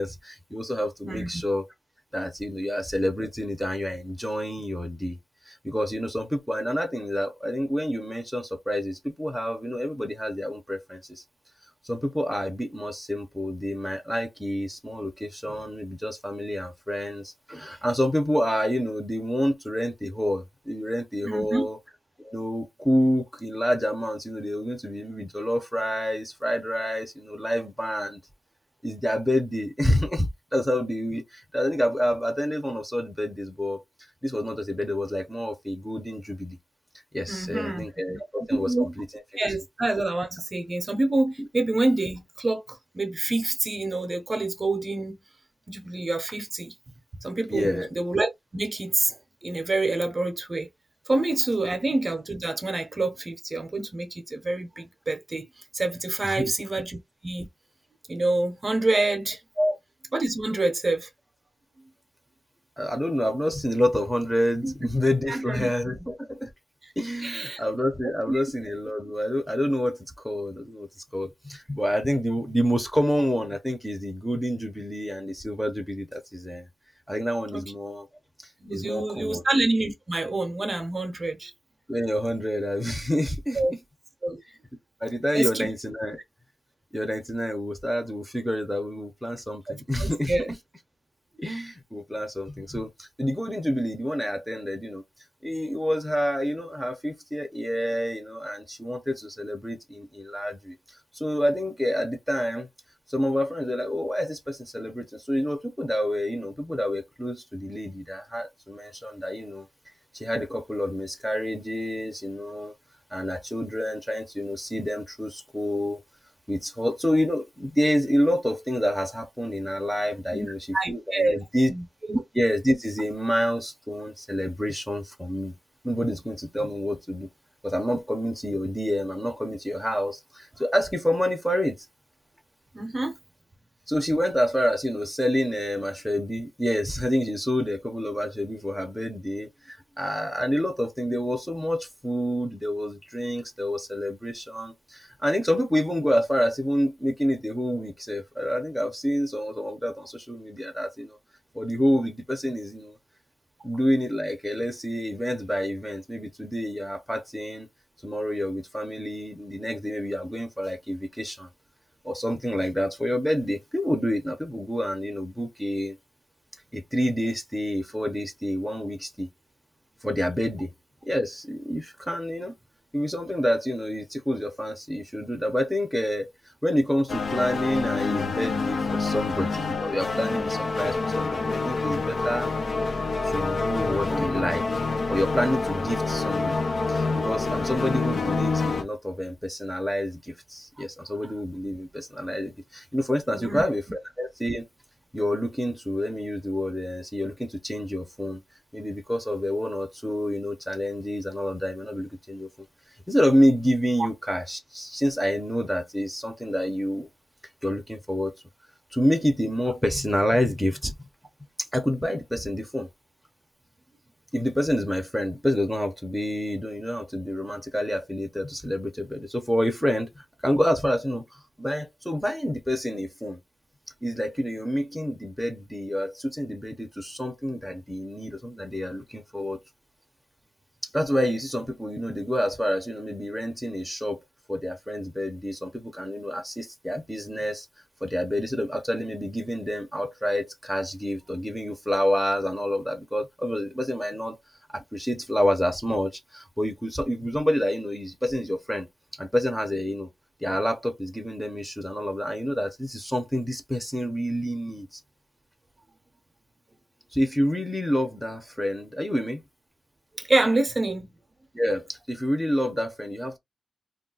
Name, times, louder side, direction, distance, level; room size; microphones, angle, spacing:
voice 1, 0.0-1.6 2.1-5.2 5.5-11.2 11.8-21.8 22.2-28.2 28.8-33.8 34.2-36.6 37.1-39.1 39.3-39.4 41.4-41.5 47.5-47.9 56.2-56.5 59.6-59.8 62.8-66.5 67.0-76.7 77.1-78.1 78.7-79.4 81.9-83.6 85.0-86.2 86.9-90.4 91.4-95.0 95.4-100.8 101.1-102.7 103.1-109.7 110.1-112.7 113.1-116.0 116.5-121.7 122.4-125.5 125.8-127.3 127.6-131.8 133.9-151.2 151.5-153.0 153.6-157.7 158.0-161.5 162.0-166.0 166.7-169.3 170.0-170.7 171.0-172.5 172.9-176.3 176.6-182.5 183.2-184.8 185.1-186.5 186.9-193.8 194.2-194.7 195.1-198.4 198.7-202.5 203.1-207.1 207.6-208.3 208.9-211.1 211.7-212.9 214.3-223.4 224.0-229.6 230.8-234.2 234.5-237.7 238.0-244.4 244.7-248.9 249.2-250.1 250.4-255.0 257.1-259.4 261.5-263.4, equal, 5° left, 0.6 m, -28 dB
voice 2, 21.2-21.7 37.3-38.9 39.4-45.2 45.7-46.7 47.2-50.7 51.1-55.5 55.7-57.5 58.1-59.4 60.1-61.1 64.6-64.7 65.3-65.9 67.2-67.6 68.0-68.4 77.5-77.6 78.6-81.5 83.5-83.7 84.2-84.4 85.3-85.7 90.0-90.5 120.3-120.5 120.7-121.4 121.7-121.8 122.1-122.2 132.7-133.2 193.3-193.6 260.2-261.1, right 2 dB, 35° right, 0.6 m, -27 dB
sound 1, 177.1-188.8, left 3 dB, 65° left, 0.5 m, -27 dB
2.3 x 2.1 x 3.8 m
wide cardioid pair, 95°, 0 cm